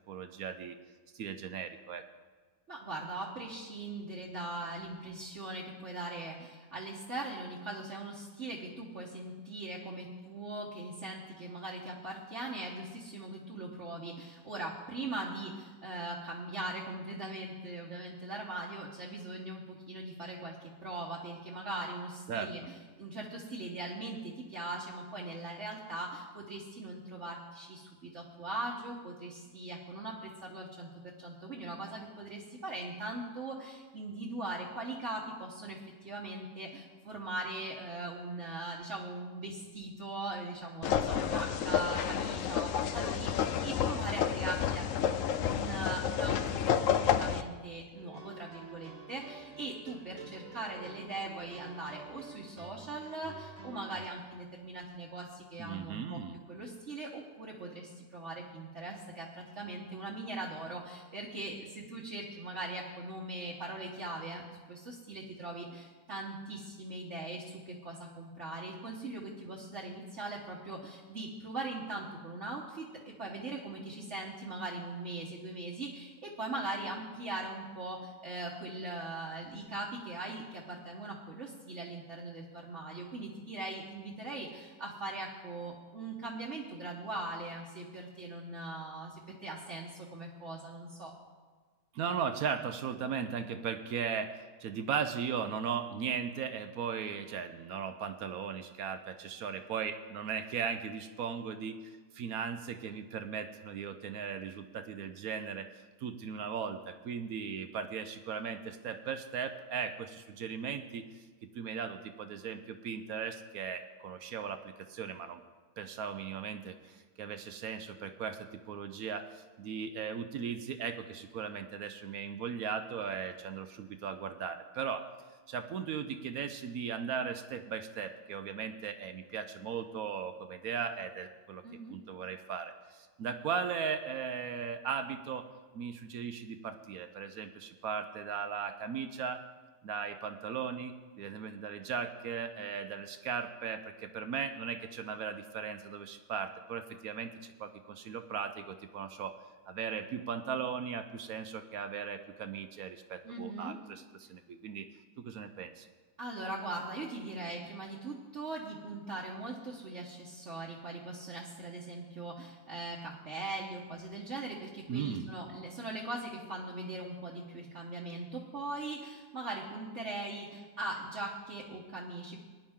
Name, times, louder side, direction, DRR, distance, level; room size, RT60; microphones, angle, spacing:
voice 1, 0.1-0.8 1.1-2.0 22.3-22.5 55.6-56.4 91.9-101.8 102.1-111.1 111.4-115.4 115.8-125.1 125.5-131.6 131.9-135.5 135.7-139.4 139.8-149.4 149.7-154.9 155.2-155.9 164.9-165.3, right 7 dB, 70° right, 9 dB, 1.0 m, -37 dB
voice 2, 2.7-22.6 23.0-30.9 31.2-56.2 56.5-91.1 131.6-132.0 153.2-153.8 156.2-172.4, right 2 dB, 50° right, -4 dB, 1.4 m, -40 dB
Escalator looped, 40.8-47.4, left 9 dB, 65° left, 0.8 m, -30 dB
sound 1, 48.0-54.1, right 5 dB, 30° right, 0.8 m, -49 dB
17.5 x 10.0 x 3.6 m, 1.4 s
omnidirectional pair, 1.7 m